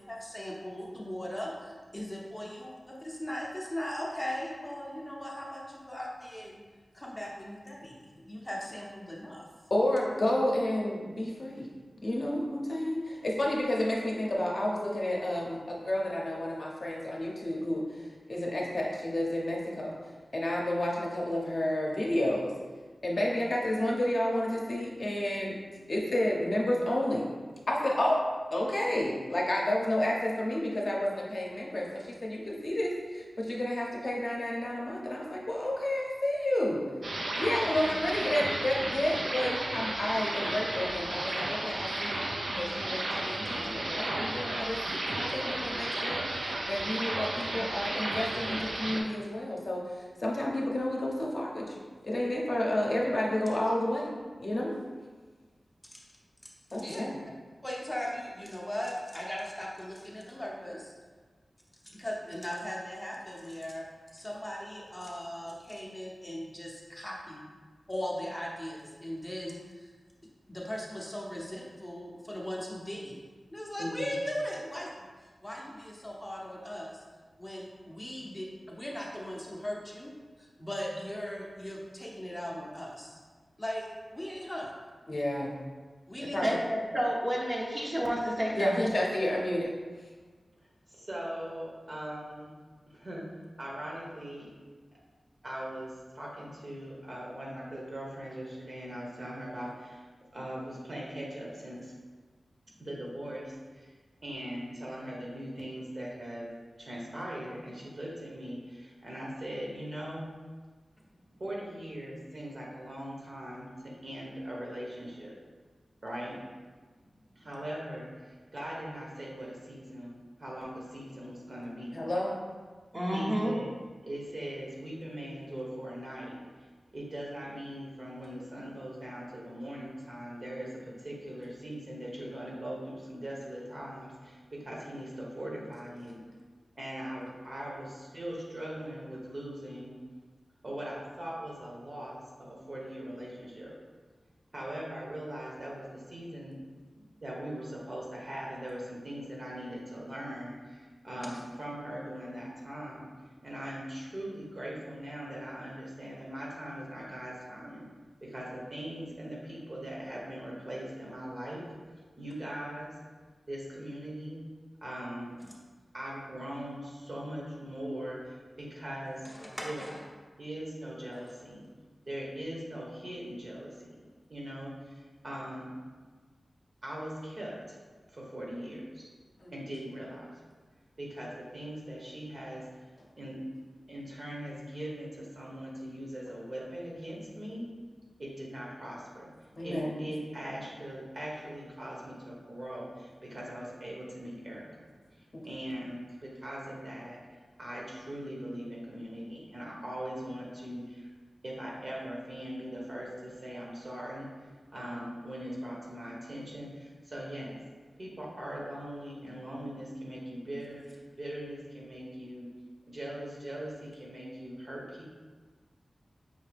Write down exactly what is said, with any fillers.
have sampled the water. Is it for you? If it's not, if it's not, okay, well, you know what, how about you go out there and come back when you're ready? You have sampled enough. Or go and be free. You know what I'm saying? It's funny because it makes me think about, I was looking at um, a girl that I know, one of my friends on YouTube, who is an expat. She lives in Mexico. And I've been watching a couple of her videos. And baby, I got this one video I wanted to see, and it said members only. I said, oh, okay. Like, I, there was no access for me because I wasn't a paying member. So she said, you can see this, but you're going to have to pay nine ninety-nine a month. And I was like, well, okay, I see you. Yeah, well, I'm ready to get that yet, but I'm, I am grateful. And I was like, okay, I see you. But she was talking to me. That you know people are investing in the community as well. So sometimes people can only go so far with you. It ain't meant for uh, everybody to go all the way, you know? That's yeah. Wait, time, you know what? I gotta stop the looking at the lurkers. Because and I've had that happen where somebody uh, came in and just copied all their ideas. And then the person was so resentful for the ones who didn't. And it's like, mm-hmm. we didn't do that. Why, why are you being so hard on us when we did, we're not the ones who hurt you? But you're you're taking it out on us. Like, we ain't hurt. Yeah. We didn't hurt. So, wait a minute. Keisha wants to say something. Yeah, Keisha, you're muted. So, um, ironically, I was talking to uh, one of my good girlfriends yesterday, and I was telling her about uh, was playing catch up since the divorce, and telling her the new things that have transpired. And she looked at me, and I said, you know, forty years seems like a long time to end a relationship, right? However, God did not say what a season, how long the season was going to be. Hello? Mm-hmm. It says, weeping may endure for a night. It does not mean from when the sun goes down to the morning time, there is a particular season that you're going to go through some desolate times because he needs to fortify you. And I, I was still struggling with losing or what I thought was a loss of a forty-year relationship. However, I realized that was the season that we were supposed to have, and there were some things that I needed to learn um, from her during that time. And I'm truly grateful now that I understand that my time is not God's time, because the things and the people that have been replaced in my life, you guys, this community, um, I've grown so much more because there is no jealousy. There is no hidden jealousy, you know. Um, I was kept for forty years and didn't realize because the things that she has in, in turn has given to someone to use as a weapon against me, it did not prosper. Okay. It, it actually, actually caused me to grow because I was able to meet Erica. And because of that, I truly believe in community, and I always want to, if I ever offend, be the first to say I'm sorry um, when it's brought to my attention. So yes, people are lonely, and loneliness can make you bitter. Bitterness can make you jealous. Jealousy can make you hurt people.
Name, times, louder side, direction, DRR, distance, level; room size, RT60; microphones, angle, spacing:
voice 1, 0.1-6.6 6.9-9.4 55.9-56.0 56.7-57.1 57.6-60.9 61.9-63.8 64.1-67.4 67.9-69.9 70.5-73.1 73.5-74.9 75.2-77.0 77.4-80.1 80.4-83.2 83.6-84.7 86.1-86.6 165.4-165.5 169.2-170.1, equal, 15° left, -3 dB, 0.7 m, -38 dB
voice 2, 9.7-11.7 12.0-18.0 18.3-20.0 20.3-22.5 23.0-25.6 25.9-27.3 27.7-28.2 28.5-36.8 37.4-42.2 42.6-44.8 45.1-46.2 46.7-51.8 52.0-54.1 54.4-54.7 56.7-57.2 73.8-74.0 85.1-85.6 86.3-86.6 88.5-89.7 121.9-122.4 179.4-179.5 189.6-189.9 195.3-195.4, left 1 dB, 50° left, -2 dB, 0.7 m, -30 dB
sound 1, 37.0-49.0, right 1 dB, 75° right, 0.5 m, -33 dB
voice 3, 86.4-88.9 122.9-123.5, equal, 30° right, -2 dB, 0.7 m, -30 dB
voice 4, 90.9-92.5 92.9-93.2 93.6-94.5 95.4-100.0 100.3-101.9 102.8-103.9 104.2-106.5 106.8-110.3 111.4-115.3 116.0-116.4 117.4-120.1 120.4-122.0 123.1-123.7 124.0-126.7 126.9-136.2 136.8-139.9 140.6-143.7 144.5-146.6 147.2-153.1 153.4-157.9 158.2-161.7 162.2-162.9 163.5-164.4 164.8-165.3 165.9-169.3 169.6-169.8 170.4-171.6 172.1-174.0 174.3-175.7 176.8-177.8 178.1-179.1 179.5-180.3 181.0-182.6 183.2-183.4 183.9-187.7 188.2-189.3 189.6-194.9 195.4-197.2 197.6-201.1 201.4-204.3 204.7-207.6 208.0-212.5 212.9-215.0, equal, 50° right, -4 dB, 1.1 m, -40 dB
5.5 x 2.8 x 3.3 m, 1.4 s
wide cardioid pair, 100°, 0 cm